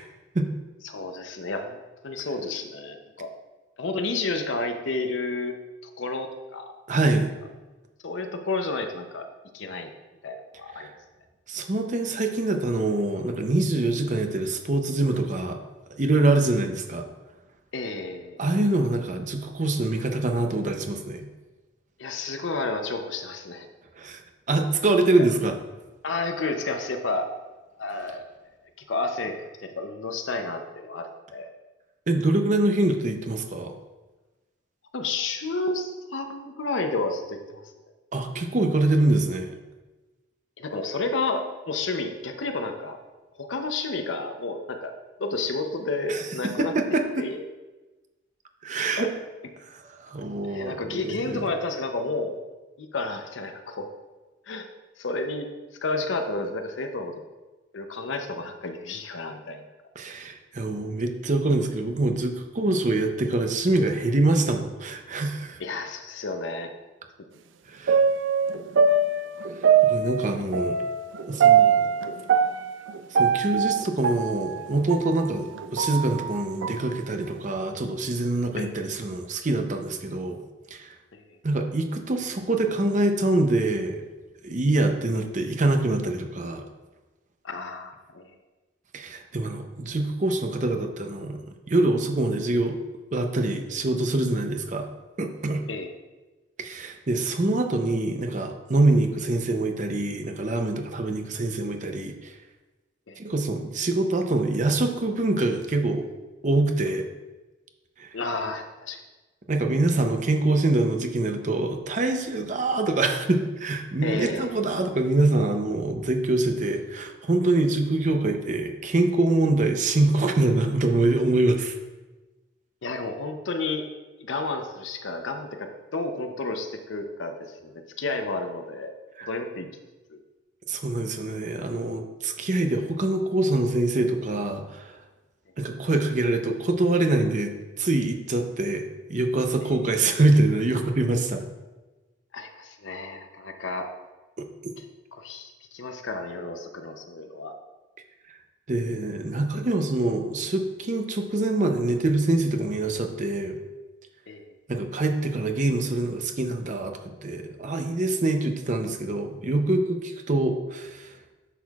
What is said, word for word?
そうですね。いや、本当にそうですね。なんか、本当にじゅうよじかん空いているところとか、はい。なんか、そういうところじゃないとなんかいけないみたいなのはありますね。その点最近だとあの、なんかにじゅうよじかんやってるスポーツジムとか、いろいろあるじゃないですか。ええ、ああいうのもなんか塾講師の味方かなと思ったりしますね。いや、すごいあれは重宝してますね。あ、使われてるんですか？ああ、よく使います。やっぱ、あー結構汗かきて、やっぱ運動したいなっていうのがあるので、え、どれぐらいの頻度で言ってますか？でも週さんぐらいではずっと言ってますね。あ、結構行かれてるんですね。なんかもうそれがもう趣味、逆に言えばなんか、他の趣味がもうなんか、どんどん仕事でなくなっていって、ね、なんかゲ、ゲームとかもやったんですけど、なんかもういいかな、みたいな、なんかこう、それに使う時間あってなんか生徒のこといろいろ考えてた方がなんかいいかな、みたいな。いや、もうめっちゃわかるんですけど、僕も塾講師をやってから趣味が減りましたもん。いやー、そうですよね。なんかあの、その、その休日とかも、もともとなんか静かなところに出かけたりとか、ちょっと自然の中に行ったりするのも好きだったんですけど、なんか行くとそこで考えちゃうんで、いいやってなって行かなくなったりとか、ああ、ね。でもあの、塾講師の方々ってあの、夜遅くまで授業があったり仕事するじゃないですか。ええ、で、その後になんか飲みに行く先生もいたり、なんかラーメンとか食べに行く先生もいたり、ええ、結構その仕事後の夜食文化が結構多くて、ああ、確かなんか皆さんの健康診断の時期になると、体重がーとかに。メタボええ、だとか皆さんあの絶叫してて、本当に塾業界って健康問題深刻だなと思い、思います。いや、でも本当に我慢するしか、我慢っていうか、どうコントロールしていくかですよね。付き合いもあるので、程よく生きつつ。そうなんですよね。あの、付き合いで他の校舎の先生とか、なんか声かけられると断れないんで、つい行っちゃって、翌朝後悔するみたいなのよくありました。ありますね。なかなか、結構響きますからね、夜遅くのそういうのは。で、中にはその出勤直前まで寝てる先生とかもいらっしゃって、ええ、なんか帰ってからゲームするのが好きなんだとか言って、ああ、いいですねって言ってたんですけど、よくよく聞くと、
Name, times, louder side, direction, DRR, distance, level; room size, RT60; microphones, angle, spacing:
voice 1, 0.8-3.3 3.8-5.6 6.0-6.7 8.0-9.3 9.5-9.9 10.2-10.9 17.7-18.4 22.0-23.7 26.0-27.3 27.8-28.2 28.9-31.5 34.9-37.6 40.6-43.0 43.4-44.9 45.2-46.7 47.2-47.4 48.9-49.1 50.5-52.4 52.8-53.9 54.5-54.7 55.0-55.5 55.8-57.2 57.7-59.6 65.6-66.7 78.6-78.7 81.1-81.2 87.4-88.3 95.7-95.9 103.1-103.2 108.1-109.0 114.0-114.6 122.8-123.9 124.2-127.4 127.6-128.9 129.3-129.7 130.1-130.2 139.6-139.8 142.3-143.9 145.1-147.6 154.3-154.5, left 3 dB, 80° left, 6 dB, 0.7 m, -31 dB
voice 2, 6.9-7.4 10.8-10.9 11.5-15.6 16.0-17.1 18.4-21.3 24.0-24.2 24.5-25.5 32.1-33.7 38.1-39.5 46.1-47.3 48.6-49.1 49.7-51.4 60.0-65.6 67.7-68.0 69.8-70.8 71.3-71.9 73.2-80.4 80.7-80.9 81.4-84.0 84.4-86.6 88.9-91.4 91.7-92.8 93.1-94.9 95.2-95.6 96.6-102.3 103.2-106.1 106.4-107.1 108.0-108.1 109.5-121.7 129.2-129.3 130.7-135.0 135.6-137.5 137.8-141.4 148.7-153.6 154.7-161.1, right 2 dB, 40° right, 5 dB, 0.7 m, -25 dB
sound 1, 67.9-75.1 75.6-76.9 77.3-77.4, right 6 dB, 75° right, 0.4 m, -22 dB
10.0 x 6.4 x 2.4 m, 1.2 s
head